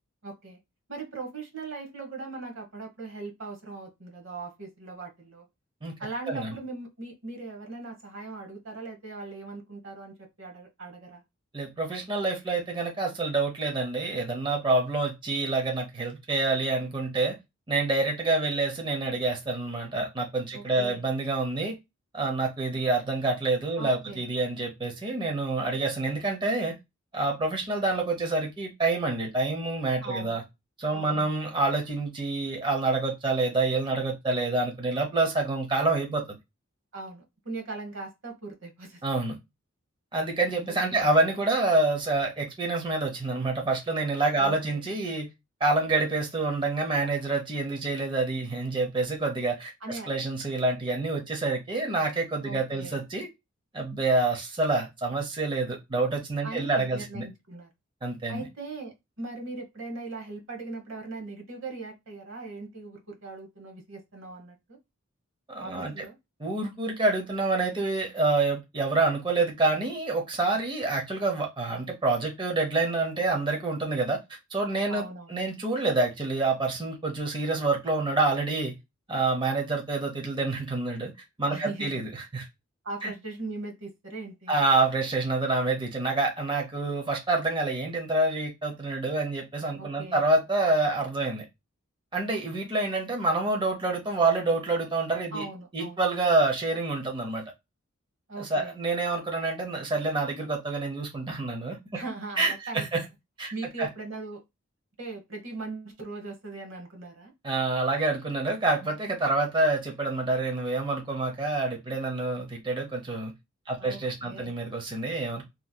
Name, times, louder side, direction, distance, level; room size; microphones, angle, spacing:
voice 1, 0.2-0.6 0.9-5.5 6.0-11.2 20.5-21.1 23.8-24.3 30.0-30.4 30.9-31.3 36.9-39.1 40.7-41.1 44.4-44.8 49.8-50.1 52.4-53.0 56.4-57.7 58.3-64.8 65.6-66.1 74.9-75.4 81.5-82.0 82.8-84.6 89.7-90.2 95.3-96.0 98.3-98.7 101.9-103.1 103.5-104.4 105.0-107.3 113.8-114.6, right 3 dB, 65° right, 0.9 m, -39 dB
voice 2, 11.5-17.3 17.7-21.7 22.1-26.7 27.1-30.4 30.8-36.4 39.0-39.4 40.1-45.3 45.6-53.3 53.7-57.2 58.0-58.5 65.5-65.9 66.4-74.2 74.5-75.0 75.3-78.7 79.1-81.1 81.4-82.5 83.0-83.1 84.5-91.4 92.1-95.4 95.7-97.4 98.4-101.8 102.4-103.0 103.4-103.5 103.8-103.9 107.4-113.3 113.7-115.5, right 3 dB, 20° right, 0.7 m, -27 dB
3.0 x 2.7 x 2.2 m
head